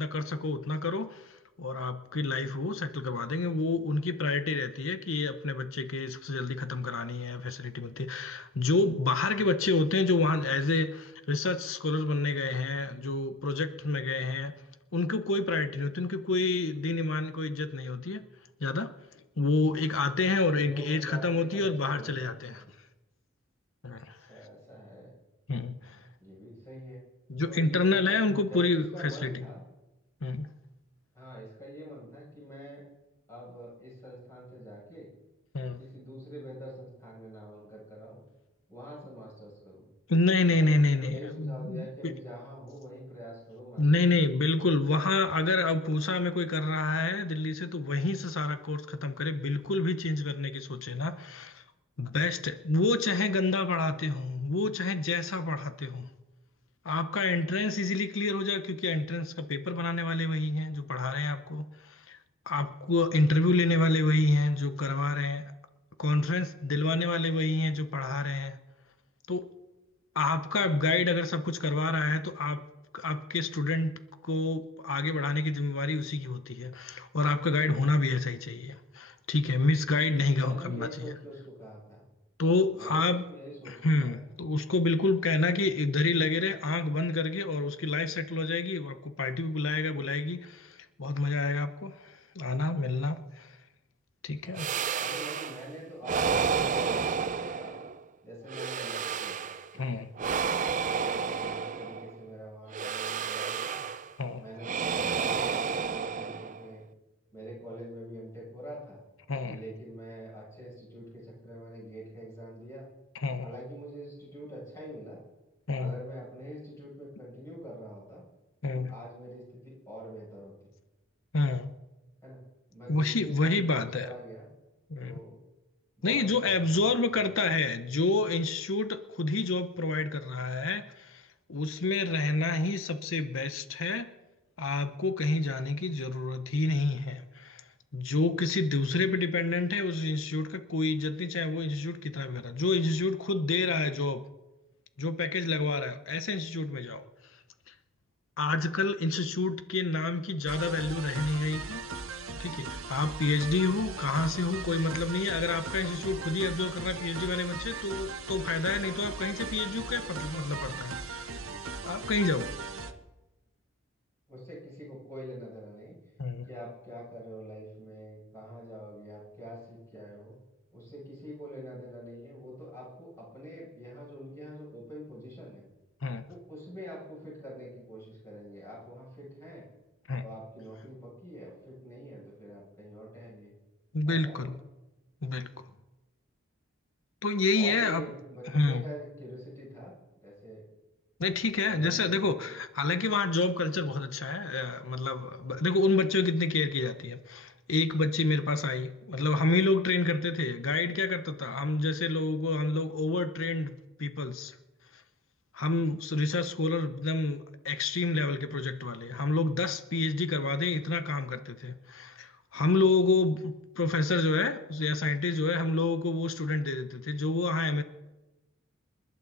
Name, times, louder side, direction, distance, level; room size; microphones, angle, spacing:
voice 1, 0.0-14.5 14.9-18.2 18.6-18.9 19.4-22.6 23.8-24.2 25.5-26.0 27.3-29.4 30.2-30.5 35.5-35.8 40.1-42.1 43.8-51.6 52.0-56.1 56.8-62.2 62.5-65.5 66.0-68.6 69.3-69.4 70.1-72.6 72.9-74.0 74.3-81.1 82.4-83.2 83.7-93.6 94.2-94.7 99.8-100.1 104.2-104.4 109.3-109.6 113.1-113.5 115.7-116.0 118.6-118.9 121.3-121.7 122.9-124.1 124.9-125.2 126.0-131.2 131.5-134.1 134.6-137.6 137.9-144.2 145.0-147.0 147.7-147.8 148.4-151.8 152.4-161.3 161.8-162.5 166.2-166.5 176.0-176.3 180.1-180.2 183.9-184.6 185.2-185.5 187.2-188.1 188.5-188.9 191.2-204.6 205.5-217.8, left 3 dB, 75° left, 0.8 m, -28 dB
voice 2, 20.2-22.6 24.2-25.1 26.2-27.0 27.4-29.6 31.2-32.8 33.3-35.1 35.8-38.2 38.7-39.9 40.4-43.9 80.4-82.0 82.7-84.2 85.6-85.7 94.4-94.7 95.0-97.8 98.2-99.4 99.7-100.0 100.6-103.8 104.4-106.9 107.3-109.0 109.4-112.9 113.4-115.2 115.8-118.2 118.9-120.5 122.2-122.4 122.7-124.5 125.0-125.3 126.0-127.3 164.3-165.9 166.4-170.3 170.7-175.6 176.3-179.6 180.2-183.5 184.1-184.6 187.6-189.9 190.2-190.6 191.6-192.5 193.7-193.8, equal, 15° left, 6.9 m, -45 dB
sound 1, 94.6-95.6 96.0-98.0 98.5-99.7 100.2-102.2 102.7-104.1 104.6-106.7, right 6 dB, 40° right, 0.5 m, -31 dB
sound 2, 150.5-162.9, right 4 dB, 85° right, 1.2 m, -39 dB
27.5 x 11.5 x 4.0 m
head